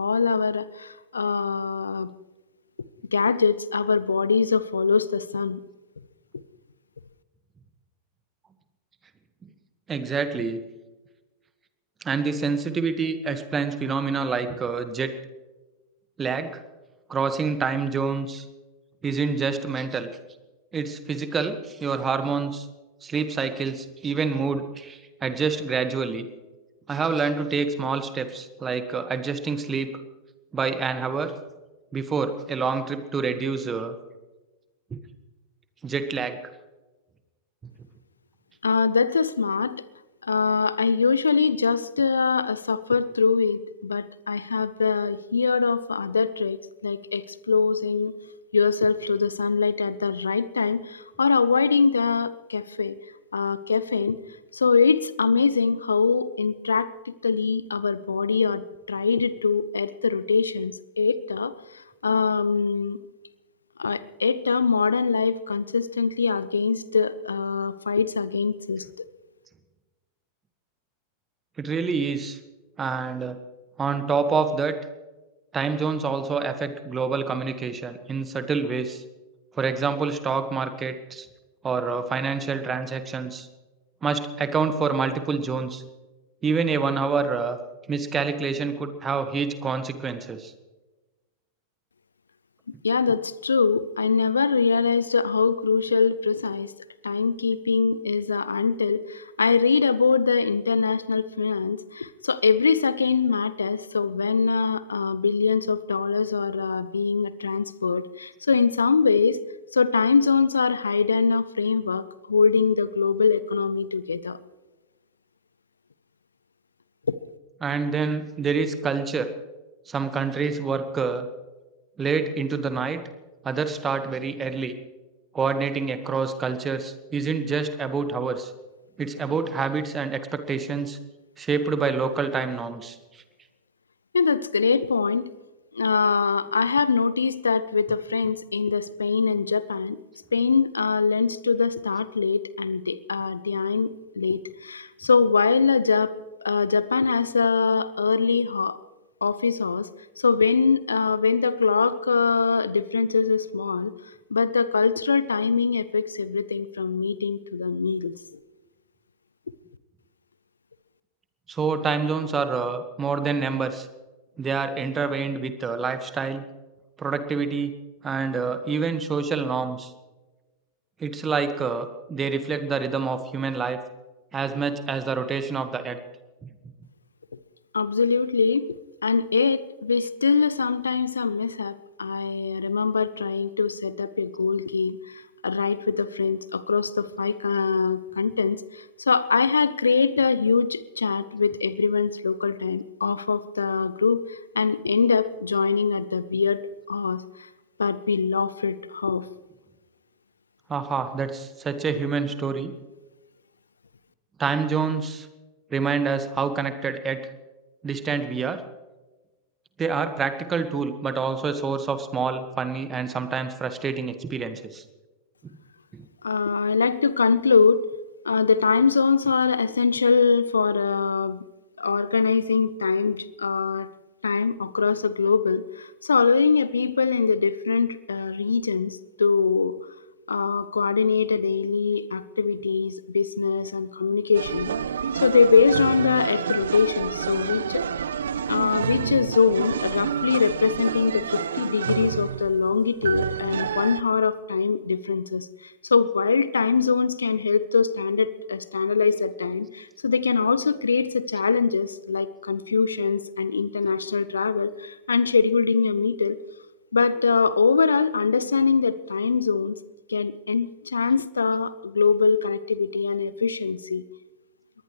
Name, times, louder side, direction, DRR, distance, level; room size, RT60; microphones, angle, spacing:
voice 1, 0.0-2.1 3.1-5.6 38.6-39.8 40.2-48.1 48.5-52.9 53.3-54.2 54.5-63.0 63.8-69.1 92.8-96.7 97.0-109.4 109.7-114.4 117.1-117.2 134.1-135.3 135.7-140.0 140.3-146.1 146.4-148.8 149.2-149.9 150.2-153.9 154.3-158.1 177.7-178.7 179.0-196.6 196.9-197.5 197.8-199.3 216.2-217.9 218.2-221.4 221.8-223.9 224.2-229.8 230.3-234.7 235.1-237.8 238.5-256.4 256.9-259.8 260.1-264.0, left 5 dB, 75° left, 18 dB, 0.6 m, -23 dB
voice 2, 9.9-10.6 12.0-15.1 16.2-16.6 17.1-18.4 19.0-20.1 20.7-22.7 23.0-26.3 26.9-29.9 30.5-31.3 31.9-33.9 34.9-35.0 35.8-36.4 71.6-72.4 72.8-73.4 73.8-74.7 75.5-79.0 79.5-81.3 81.6-83.5 84.0-85.8 86.4-87.6 87.9-90.5 117.6-119.3 119.9-121.3 122.0-123.0 123.4-124.7 125.3-128.5 129.0-131.0 131.4-133.0 161.5-163.9 164.4-166.4 167.0-167.7 168.0-169.9 171.0-173.8 174.3-176.0 176.4-176.5 200.7-202.7 204.4-205.3 205.7-207.2 207.8-208.6 209.8-214.8 215.9-216.1, right 5 dB, 20° right, 10 dB, 1.6 m, -27 dB
sound 1, 234.3-244.0, right 8 dB, 65° right, 0.4 m, -29 dB
22.5 x 19.0 x 3.3 m, 1.1 s
figure-of-eight pair, 90°, 0 cm